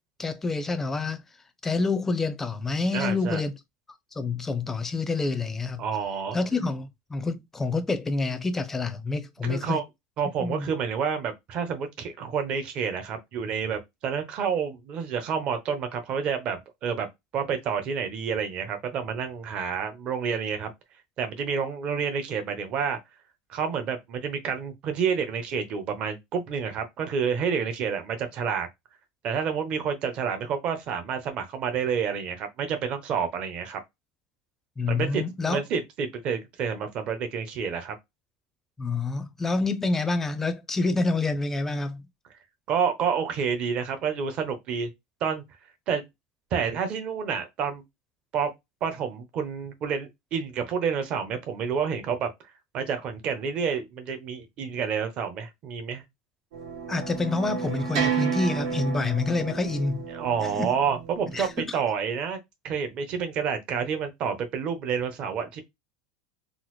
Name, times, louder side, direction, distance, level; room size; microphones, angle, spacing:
voice 1, 0.2-1.2 1.6-3.5 4.2-5.8 6.3-9.8 10.4-10.7 34.8-35.6 38.8-42.0 56.9-60.0 60.6-60.7 61.3-61.8, left 3 dB, 15° left, 0.5 m, -27 dB
voice 2, 2.9-3.4 5.8-6.4 9.4-9.8 10.2-17.1 17.3-20.7 21.2-23.0 23.5-28.7 29.2-33.8 34.9-37.9 42.7-44.9 45.2-45.4 45.9-46.1 46.5-47.8 48.3-48.5 48.8-52.3 52.7-56.0 60.1-62.4 62.6-65.6, right 6 dB, 45° right, 0.9 m, -29 dB
sound 1, 56.5-61.6, right 6 dB, 75° right, 1.3 m, -31 dB
3.8 x 2.0 x 3.0 m
supercardioid pair, 120°, 3 cm